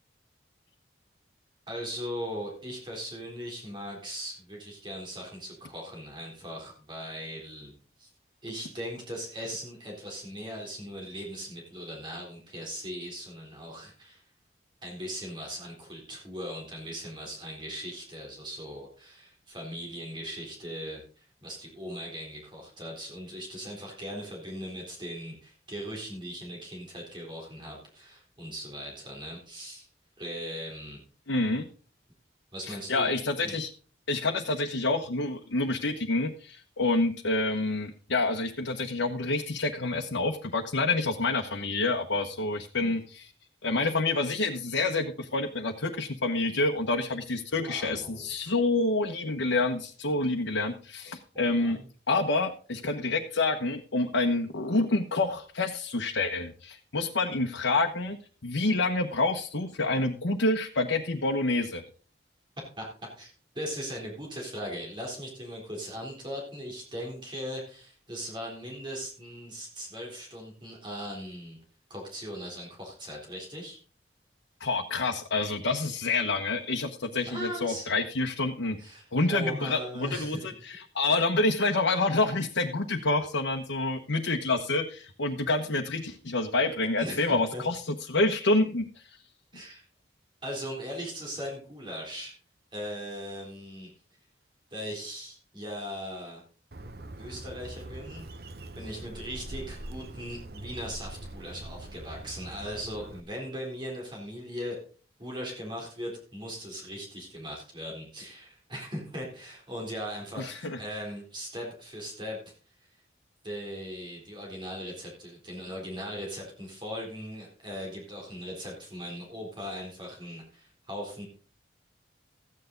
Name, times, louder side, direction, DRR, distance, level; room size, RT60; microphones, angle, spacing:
voice 1, 1.7-7.7 8.0-8.1 8.4-14.2 14.8-29.9 30.2-31.0 32.5-33.1 33.4-33.5 42.8-42.9 47.5-48.3 51.3-51.9 62.8-62.9 63.2-71.6 71.9-73.8 77.2-77.9 78.8-80.4 87.0-87.6 89.5-89.8 90.4-92.3 92.7-93.9 94.7-96.4 97.2-98.3 98.8-104.8 105.2-112.4 113.4-121.3, equal, 25° right, -1 dB, 3.7 m, -39 dB
voice 2, 31.3-31.7 32.7-33.7 34.1-43.3 43.6-51.8 52.1-58.2 58.4-61.8 74.6-78.8 79.1-80.4 80.6-87.8 88.1-88.9 110.4-110.8, left 2 dB, 85° left, 2 dB, 1.1 m, -28 dB
Bird, 96.7-103.2, right 1 dB, 55° right, 0.9 m, -43 dB
14.5 x 9.4 x 3.9 m, 0.40 s
head